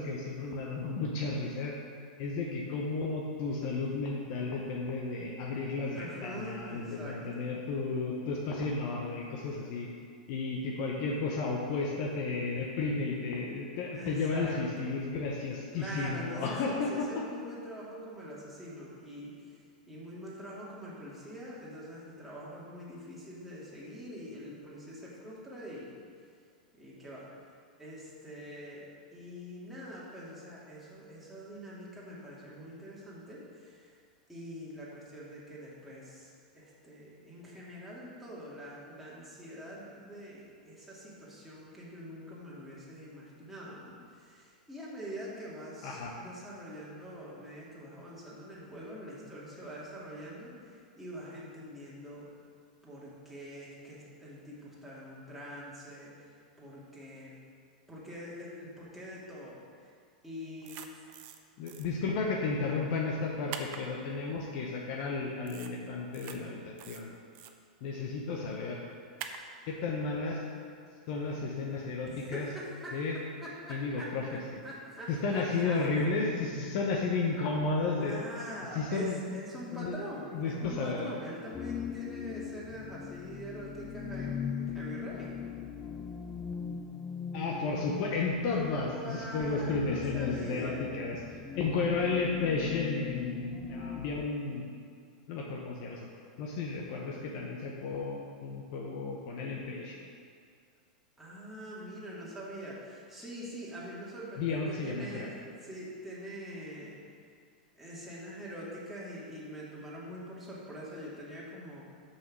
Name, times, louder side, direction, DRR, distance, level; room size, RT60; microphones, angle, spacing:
voice 1, 0.0-1.7 2.2-9.9 10.3-17.2 45.8-46.1 61.6-67.1 67.8-68.8 69.7-70.4 71.1-72.5 72.9-73.2 73.7-74.6 75.1-78.1 78.7-79.2 79.7-80.0 80.3-81.1 87.3-94.6 95.3-99.9 104.4-105.3, left 3 dB, 50° left, -1 dB, 1.0 m, -33 dB
voice 2, 5.9-7.5 13.9-14.9 15.7-19.3 19.8-25.9 26.8-27.3 27.8-33.9 34.3-36.3 36.5-52.2 52.8-56.1 56.6-57.3 57.9-59.6 60.2-61.1 72.0-73.0 73.4-75.8 77.8-85.4 88.7-90.8 101.2-107.0 107.8-111.8, equal, 5° right, -8 dB, 2.3 m, -44 dB
sound 1, 60.6-61.4 61.7-61.8 63.5-63.8 65.5-65.7 66.1-66.4 66.8-67.5 69.2-69.4, right 8 dB, 45° right, 0.7 m, -43 dB
sound 2, 81.5-94.3, left 7 dB, 25° left, 0.4 m, -40 dB
6.2 x 5.9 x 6.1 m, 2.2 s
hypercardioid pair, 125°, 4 cm